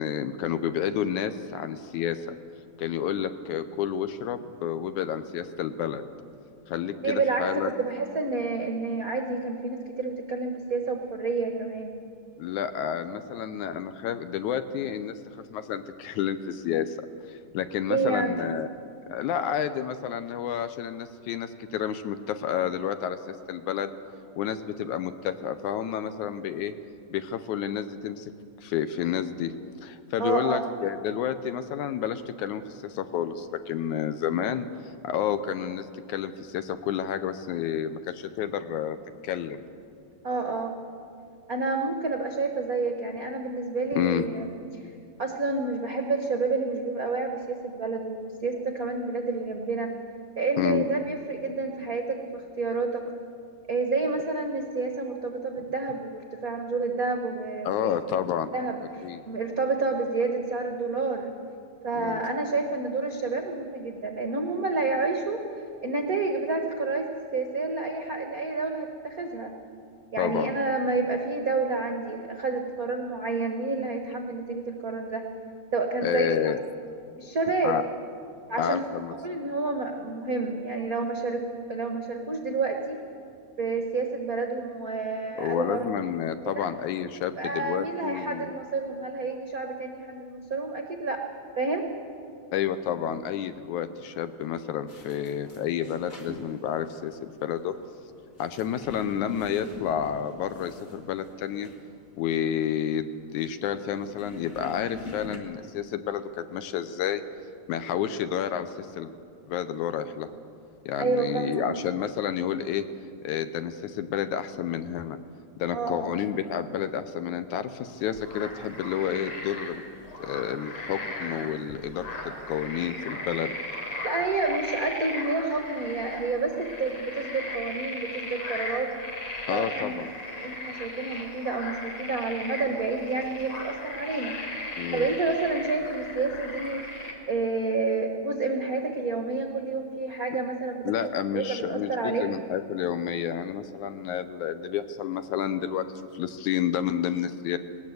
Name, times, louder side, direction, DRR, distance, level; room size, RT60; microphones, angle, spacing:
voice 1, 0.0-2.2 2.8-6.0 6.7-7.7 12.4-15.2 15.5-17.0 17.3-18.7 19.1-23.2 23.5-23.9 24.4-26.7 27.1-28.3 28.6-29.5 29.8-34.7 35.0-39.0 39.2-39.6 43.9-44.3 50.6-50.9 57.6-58.5 59.0-59.2 61.9-62.2 70.2-70.5 76.0-76.6 77.6-77.9 78.6-79.2 85.4-88.5 92.5-97.7 98.4-101.7 102.2-107.2 107.7-109.1 109.5-110.3 110.9-112.8 113.2-115.2 115.6-119.8 120.2-123.6 129.5-130.1 134.8-135.1 140.9-147.6, left 9 dB, 75° left, 11 dB, 2.1 m, -30 dB
voice 2, 7.0-11.9 17.9-18.3 30.2-30.7 40.2-40.7 41.5-44.8 45.2-49.9 50.4-53.0 53.7-57.9 58.5-61.3 61.8-65.4 65.8-69.5 70.1-75.3 75.7-76.3 77.2-77.7 78.5-78.8 79.1-81.4 81.7-83.0 83.6-85.9 86.5-86.7 87.4-91.2 91.6-91.8 111.0-111.8 115.7-116.2 124.0-128.9 129.5-129.9 130.4-134.3 134.9-136.8 137.3-142.3, right 3 dB, 65° right, 4 dB, 0.8 m, -29 dB
sound 1, 94.9-105.4, left 3 dB, 25° left, 1.8 m, -45 dB
sound 2, 117.9-137.1, left 2 dB, 60° left, 4.2 m, -37 dB
19.5 x 19.0 x 7.9 m, 2.4 s
omnidirectional pair, 3.7 m